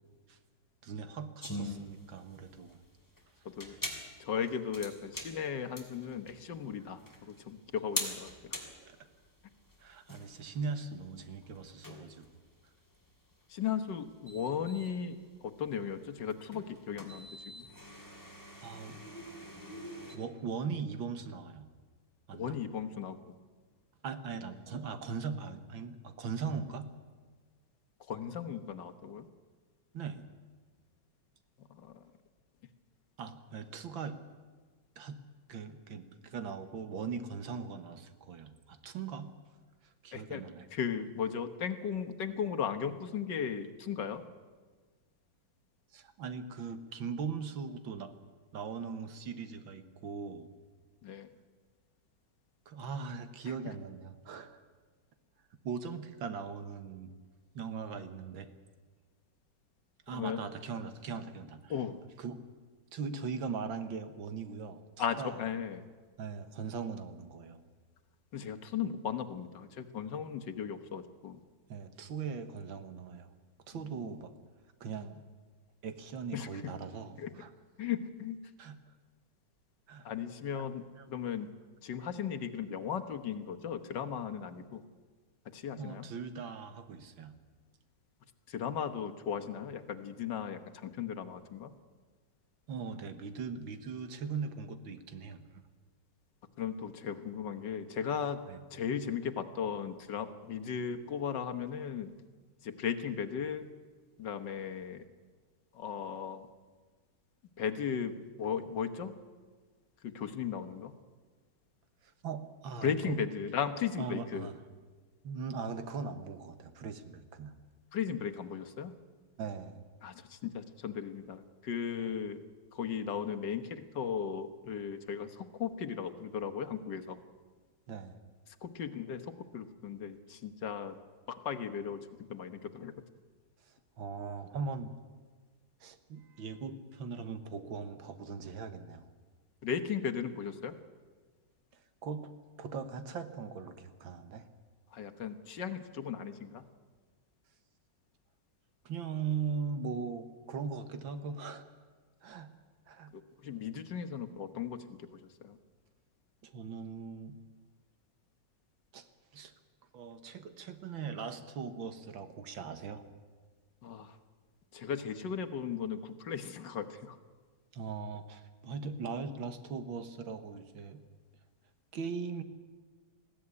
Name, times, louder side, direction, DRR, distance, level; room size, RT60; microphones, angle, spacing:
voice 1, 0.8-2.8 8.8-9.0 9.8-12.3 18.6-19.1 20.1-21.7 22.3-22.6 24.0-26.9 29.9-30.2 33.2-34.2 35.0-35.2 35.5-39.3 39.8-40.7 45.9-48.1 48.5-50.5 52.7-54.6 55.6-57.1 57.5-58.5 60.1-61.7 62.2-62.4 62.9-64.8 65.2-65.4 66.2-67.6 71.7-73.3 73.7-74.3 74.8-75.2 75.8-77.5 78.6-78.8 79.9-80.1 80.5-80.6 81.0-81.1 85.8-87.3 92.7-95.6 98.5-98.6 112.0-113.3 114.0-114.6 115.2-117.5 119.4-119.9 127.9-128.2 133.7-135.0 135.8-139.1 141.7-142.3 142.6-144.5 148.9-151.7 152.2-152.5 152.9-153.1 156.4-157.4 158.9-159.1 159.3-159.5 159.9-163.0 167.7-171.0 171.9-172.4, right 5 dB, 80° right, 10 dB, 2.1 m, -40 dB
sound 1, 1.4-20.2, left 1 dB, 10° left, 2.7 m, -44 dB
voice 2, 3.5-3.8 4.2-8.6 13.5-17.7 22.3-23.4 28.0-29.3 31.6-32.1 40.1-40.4 40.7-44.2 51.0-51.3 60.1-60.4 61.7-62.0 65.0-65.8 68.3-71.4 73.7-73.8 74.1-74.2 76.3-76.8 77.2-77.3 77.8-78.4 80.1-81.5 81.8-84.8 85.5-86.1 88.5-91.7 96.6-102.2 102.6-103.7 104.2-105.0 105.7-106.5 107.6-109.1 110.0-111.0 112.8-114.5 117.9-118.9 120.0-122.4 122.7-127.2 128.5-131.0 131.3-132.9 139.6-140.8 144.9-146.7 153.4-155.6 163.8-164.2 164.7-167.2, left 7 dB, 65° left, 7 dB, 1.8 m, -36 dB
20.5 x 15.5 x 9.7 m, 1.5 s
omnidirectional pair, 2.1 m